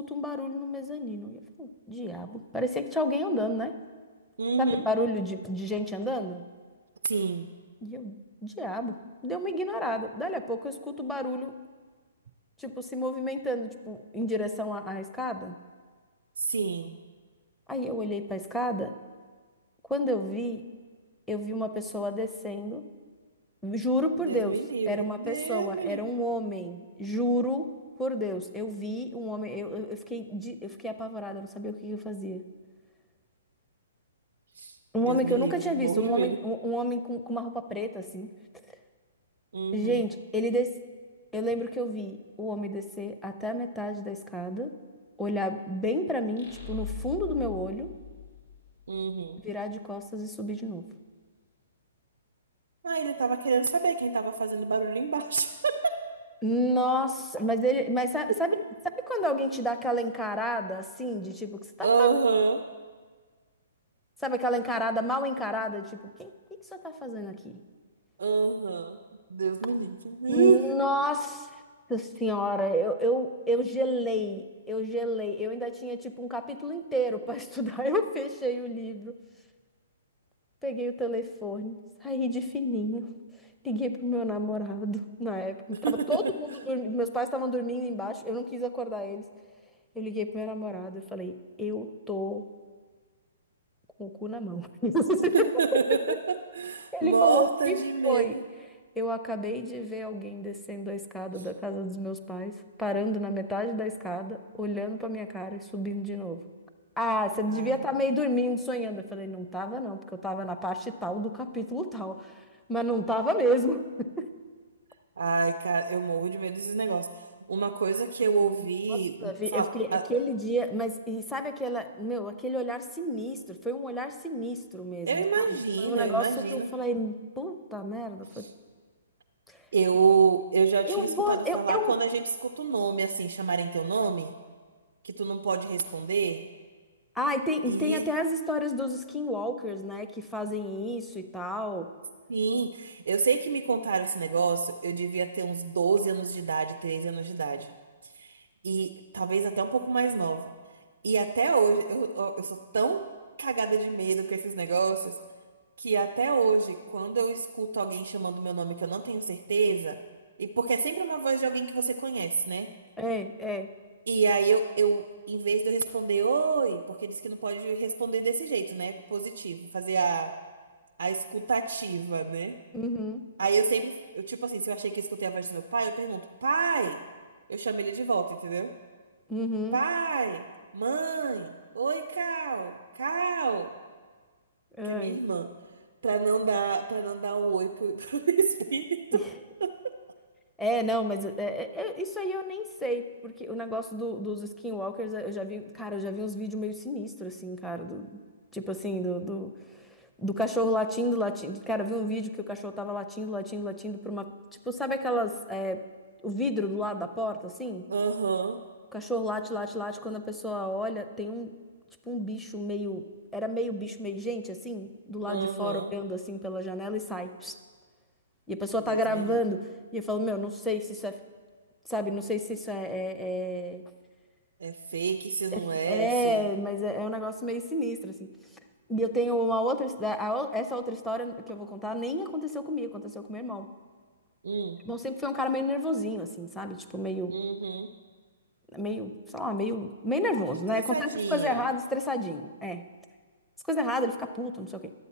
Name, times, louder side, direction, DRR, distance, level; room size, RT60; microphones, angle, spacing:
voice 1, 0.0-3.8 4.6-6.4 7.8-11.5 12.6-15.6 17.7-19.0 19.9-20.6 21.3-22.9 23.6-27.7 28.0-32.5 34.9-38.3 39.7-40.7 41.3-44.8 45.2-48.0 49.4-50.9 56.4-58.5 59.0-62.2 64.2-67.6 70.3-71.5 71.9-79.1 80.6-83.1 83.6-89.3 89.9-92.5 94.0-95.5 95.9-96.0 96.9-98.4 99.0-106.4 107.0-112.4 112.7-114.3 118.3-118.4 118.9-125.2 125.8-128.5 130.9-132.0 137.2-141.9 163.0-163.7 172.7-173.2 179.3-179.8 184.8-185.2 189.1-189.2 190.6-198.2 198.5-199.5 200.2-205.8 206.2-207.9 208.9-211.5 212.1-217.6 218.5-221.2 221.9-223.8 225.5-228.3 228.9-233.7 234.9-237.4 238.7-242.8 243.7-244.9, equal, 5° left, 4 dB, 0.6 m, -31 dB
voice 2, 4.4-4.9 7.0-7.5 16.4-17.0 24.2-26.1 34.6-34.8 35.1-36.4 39.5-40.1 48.9-49.4 52.8-55.9 61.8-62.6 68.2-69.0 69.3-70.6 85.8-86.2 95.3-96.0 96.3-98.4 107.5-107.8 115.2-117.1 117.5-120.0 125.1-126.7 128.3-128.5 129.7-134.4 135.0-136.4 137.7-138.0 142.3-147.7 148.2-150.5 151.0-153.1 153.4-155.2 155.8-160.0 160.4-162.7 164.1-170.3 171.0-172.6 173.4-177.0 177.5-178.7 179.7-180.5 180.7-183.7 184.8-185.5 186.0-189.2 189.6-189.7 207.9-208.6 215.3-215.9 218.9-219.4 224.6-226.4 234.4-234.8 237.3-237.9 240.7-241.6, right 5 dB, 70° right, 6 dB, 0.4 m, -27 dB
sound 1, 46.4-49.0, left 6 dB, 60° left, 2.7 m, -39 dB
11.5 x 8.1 x 4.2 m, 1.5 s
hypercardioid pair, 130°, 0 cm